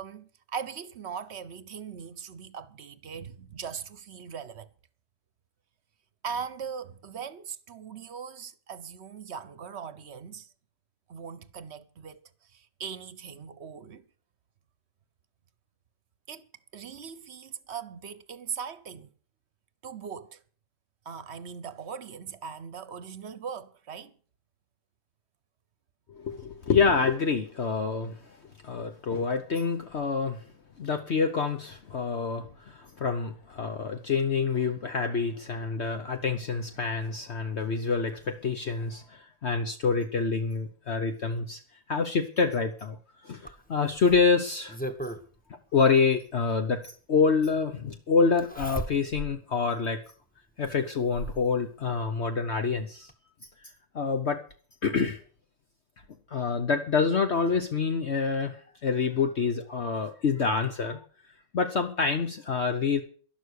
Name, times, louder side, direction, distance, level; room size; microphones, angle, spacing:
voice 1, 0.0-4.7 6.2-10.5 11.1-14.0 16.3-16.5 16.7-19.1 19.8-20.4 21.0-24.1, right 7 dB, 55° right, 1.1 m, -40 dB
voice 2, 26.1-28.1 28.6-30.4 30.8-41.6 41.9-43.0 43.2-44.8 45.7-50.0 50.6-53.1 53.9-54.4 54.8-55.2 56.3-61.0 61.5-63.0, left 5 dB, 55° left, 1.2 m, -27 dB
Zipper (clothing), 43.4-45.2 46.7-46.8 48.4-49.4 49.8-49.9 50.6-51.5 52.7-52.8 53.1-53.2, right 1 dB, 5° left, 1.2 m, -37 dB
12.0 x 11.5 x 6.5 m
omnidirectional pair, 1.5 m